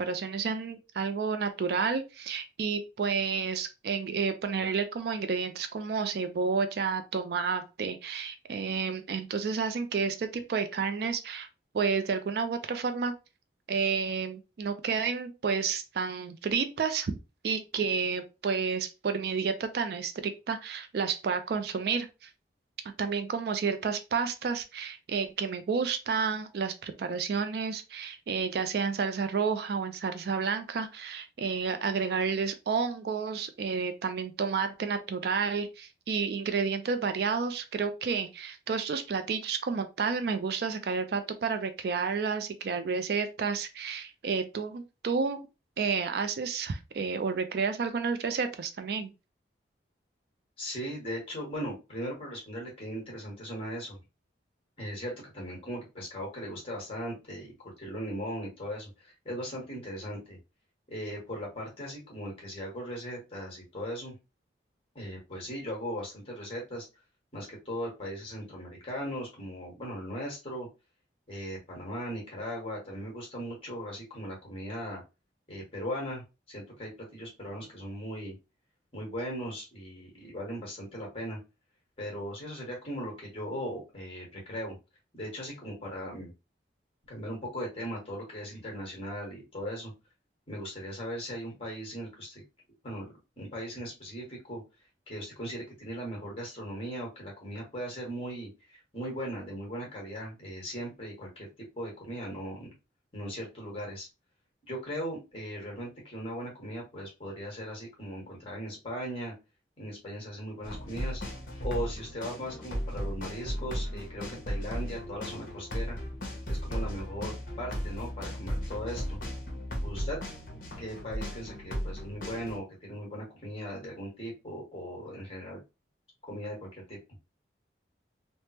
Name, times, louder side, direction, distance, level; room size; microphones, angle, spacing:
voice 1, 0.0-11.5 11.7-13.1 13.7-17.1 17.4-22.3 23.0-45.5 45.8-49.1, right 5 dB, 55° right, 0.3 m, -30 dB
voice 2, 50.6-54.0 54.8-60.4 60.9-64.1 64.9-66.8 67.3-70.7 71.3-75.0 75.5-76.2 76.5-78.3 78.9-81.4 82.0-84.7 85.1-86.3 87.1-89.9 90.5-92.4 92.8-94.6 95.1-98.5 98.9-101.5 101.8-102.7 103.1-104.1 104.7-109.3 109.8-111.2 111.6-116.0 116.5-119.2 119.8-120.2 120.8-125.6 126.3-127.0, equal, 30° left, 1.4 m, -38 dB
sound 1, 110.6-122.6, equal, 50° left, 1.0 m, -36 dB
3.3 x 2.0 x 2.8 m
head